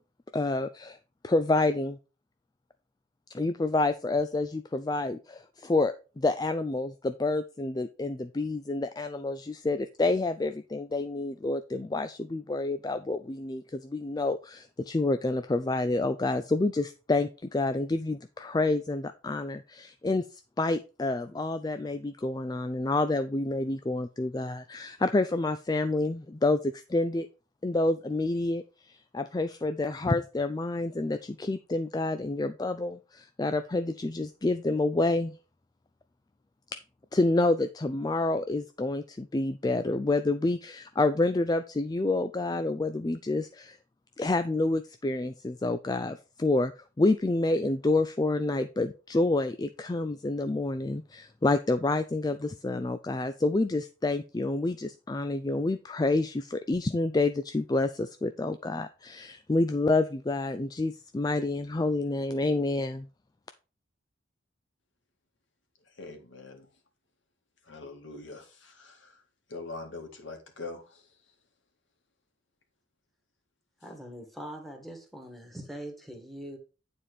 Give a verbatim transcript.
uh, providing. You provide for us as you provide for the animals, the birds and the and the bees and the animals. You said if they have everything they need, Lord, then why should we worry about what we need? Because we know that you are going to provide it, oh God. So we just thank you, God, and give you the praise and the honor in spite of all that may be going on and all that we may be going through, God. I pray for my family, those extended and those immediate. I pray for their hearts, their minds, and that you keep them, God, in your bubble. God, I pray that you just give them a way to know that tomorrow is going to be better, whether we are rendered up to you, oh God, or whether we just have new experiences, oh God. For weeping may endure for a night, but joy, it comes in the morning like the rising of the sun, oh God. So we just thank you and we just honor you and we praise you for each new day that you bless us with, oh God. We love you, God, in Jesus' mighty and holy name. Amen. Amen. Hallelujah. Yolanda, would you like to go? Heavenly Father, I just want to say to you,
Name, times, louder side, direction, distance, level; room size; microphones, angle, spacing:
voice 1, 0.3-1.0 1.2-2.0 3.3-27.3 27.6-35.3 36.7-36.8 37.1-43.8 44.2-46.7 47.0-63.1, left 2 dB, 20° left, 0.3 m, -28 dB
voice 2, 66.0-66.7 67.7-69.2 69.5-71.0, left 3 dB, 70° left, 2.2 m, -43 dB
voice 3, 73.8-76.6, right 1 dB, ahead, 1.6 m, -42 dB
9.3 x 4.3 x 4.9 m
head